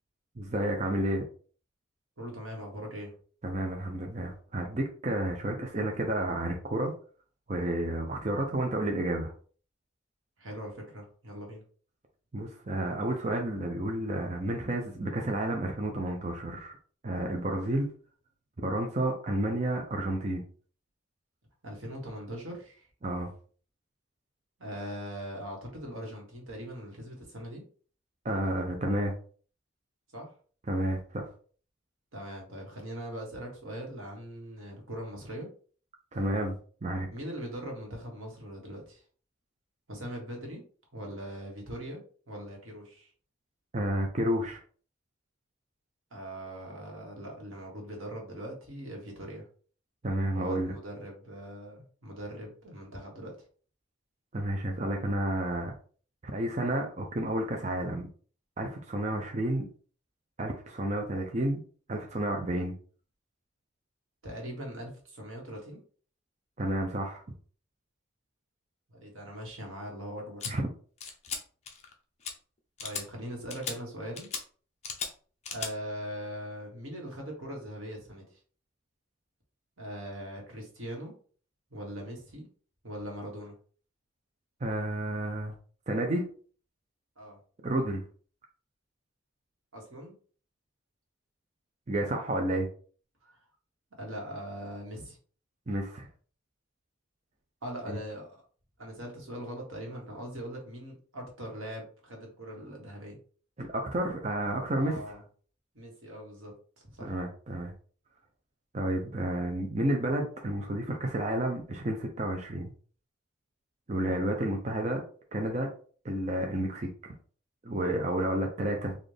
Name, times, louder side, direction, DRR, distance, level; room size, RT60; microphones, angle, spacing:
voice 1, 0.4-1.2 3.4-6.9 7.5-9.3 12.3-16.8 17.0-17.9 18.6-20.4 23.0-23.3 28.2-29.1 30.7-31.3 36.1-36.6 36.8-37.1 43.7-44.6 50.0-50.7 54.3-55.7 56.2-58.1 58.6-59.7 60.4-61.6 61.9-62.7 66.6-67.2 70.5-70.7 84.6-85.5 85.9-86.3 87.6-88.0 91.9-92.7 95.7-96.1 97.9-98.0 103.6-105.0 107.0-107.7 108.7-112.7 113.9-115.0 115.3-115.7 116.0-117.2 117.6-119.0, right 1 dB, 35° right, 2 dB, 0.5 m, -31 dB
voice 2, 2.2-3.1 10.4-11.6 21.6-22.9 24.6-27.6 30.1-30.3 32.1-35.5 37.1-39.0 39.9-40.6 40.9-42.0 42.3-43.1 46.1-49.4 50.3-53.3 64.2-65.8 68.9-70.4 72.8-74.3 75.5-78.2 79.8-81.2 81.7-82.4 82.8-83.5 87.2-87.4 89.7-90.1 93.2-93.4 94.0-95.2 97.6-98.3 98.8-103.2 104.8-105.2 105.7-107.1, equal, 85° right, 0 dB, 1.4 m, -41 dB
sound 1, 70.4-70.5 71.0-71.4 71.7-71.9 72.2-72.3 72.8-73.0 73.5-73.8 74.2-74.4 74.8-75.1 75.4-75.7, left 6 dB, 35° left, 0.6 m, -36 dB
4.0 x 2.5 x 3.3 m, 0.43 s
head